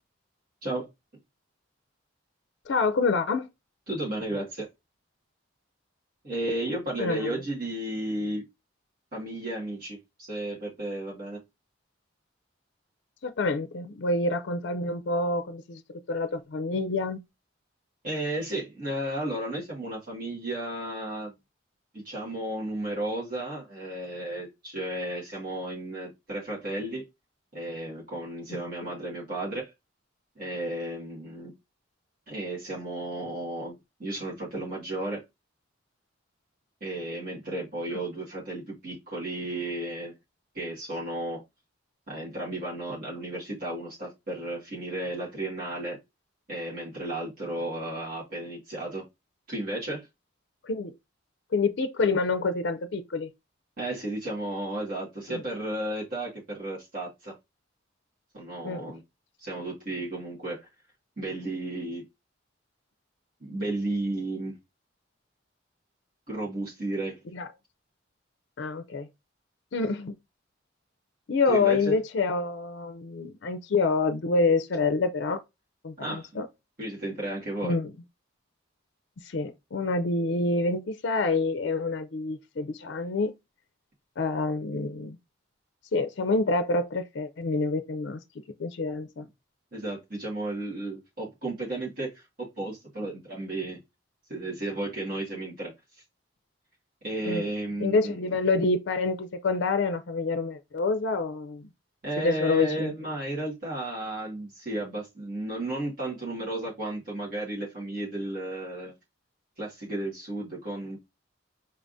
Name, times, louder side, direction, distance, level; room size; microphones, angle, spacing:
voice 1, 2.7-3.5 7.0-7.4 13.2-15.8 16.1-17.2 28.5-28.9 37.9-38.0 50.6-50.9 51.5-53.3 55.3-55.4 58.6-58.8 67.3-67.5 68.6-69.1 69.7-70.1 71.3-75.4 75.8-76.5 77.6-77.9 79.2-83.3 84.2-85.2 85.9-88.2 88.6-89.2 97.2-97.5 97.8-101.7 102.2-102.9, left 3 dB, 60° left, 0.4 m, -27 dB
voice 2, 3.9-4.7 6.2-8.4 9.1-11.4 18.0-21.3 21.9-27.1 27.5-29.7 30.4-31.5 32.3-33.7 34.0-35.2 36.8-40.1 40.5-41.4 42.1-46.0 46.5-49.0 49.5-50.1 53.8-57.3 58.3-59.0 59.4-60.7 61.2-62.0 63.4-64.6 66.3-67.2 71.5-71.9 76.0-76.3 76.8-77.8 89.7-93.8 94.3-95.7 97.0-98.1 102.0-108.9 109.6-111.0, right 1 dB, 45° right, 1.8 m, -33 dB
5.5 x 3.5 x 2.6 m
head